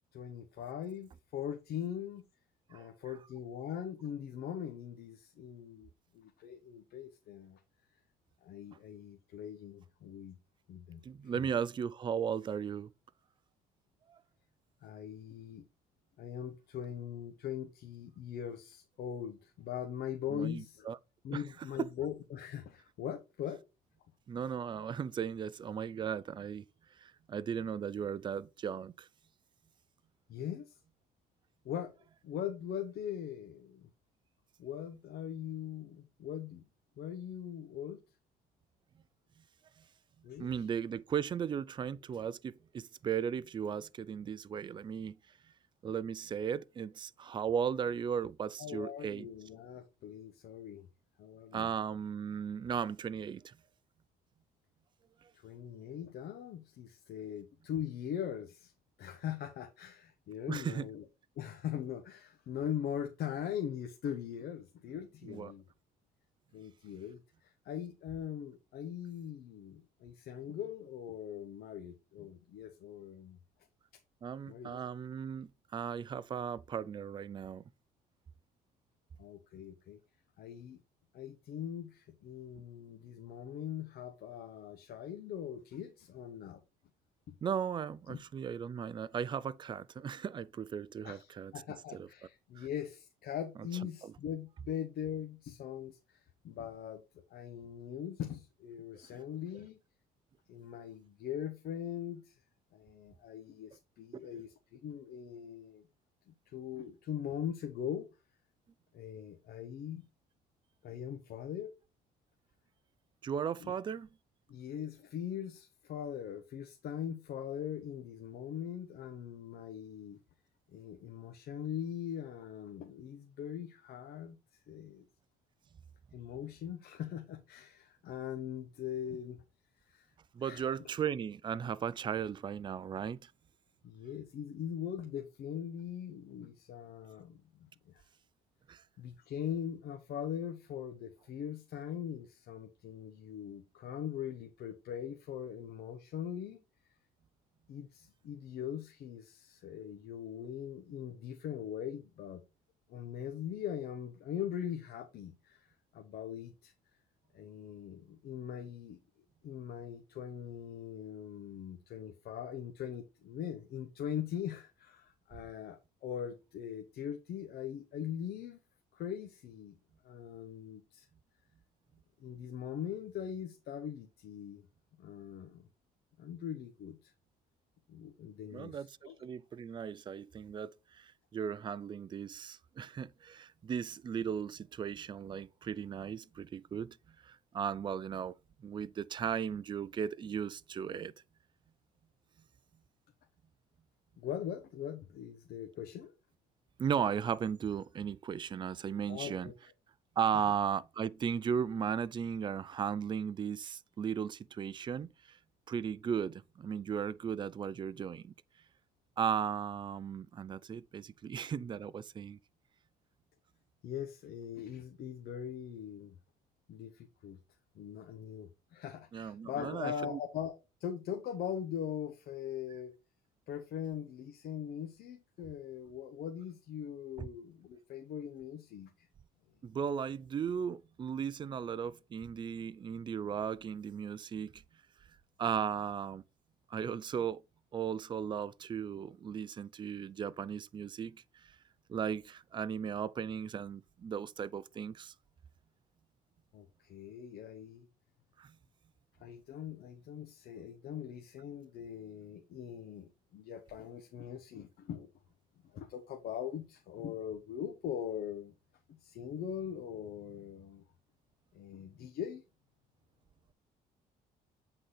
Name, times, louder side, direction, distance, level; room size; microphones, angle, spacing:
voice 1, 0.1-2.2 2.7-5.9 6.1-7.6 8.4-10.4 10.7-11.4 14.8-15.6 16.2-20.9 21.2-23.6 30.3-30.8 31.6-31.9 32.2-33.9 34.6-36.6 37.0-38.0 40.2-40.7 48.6-50.9 51.2-51.7 55.3-58.7 59.0-61.1 61.4-65.6 66.5-73.4 74.5-74.9 79.2-80.0 80.4-80.8 81.1-86.6 87.3-87.4 88.1-88.2 91.0-97.0 97.3-99.8 100.5-102.4 102.7-105.8 106.3-108.1 108.9-110.0 110.8-111.7 113.6-113.7 114.5-120.2 120.7-124.4 124.7-125.0 126.1-129.4 129.9-130.1 130.4-130.7 133.8-138.0 139.0-146.6 147.7-152.4 152.9-156.7 157.3-159.0 159.4-168.6 168.9-169.8 170.0-171.1 172.2-174.7 175.0-175.7 176.2-177.1 177.9-179.1 194.2-196.1 199.1-199.5 213.8-216.2 216.7-217.4 217.7-222.9 223.5-229.1 246.5-247.9 249.2-255.1 255.7-258.5 258.9-260.8 261.5-262.4, left 9 dB, 65° left, 0.9 m, -41 dB
voice 2, 11.0-12.9 14.1-14.2 20.3-21.0 21.3-21.4 21.8-21.9 24.3-26.6 27.0-29.1 40.4-45.2 45.8-49.3 51.5-53.5 60.5-60.9 65.3-65.5 74.2-77.6 87.4-91.5 91.9-92.1 92.6-92.7 113.2-114.1 130.3-133.3 138.7-138.8 178.5-187.0 187.2-188.3 188.6-191.1 196.8-199.5 200.2-205.4 205.7-208.3 209.2-212.4 219.1-220.2 227.2-227.3 229.6-234.6 235.4-236.2 236.7-237.4 237.7-241.2 241.9-245.1 248.4-248.5, right 8 dB, 30° right, 0.3 m, -36 dB
8.0 x 3.9 x 3.9 m
cardioid pair, 110°, 17 cm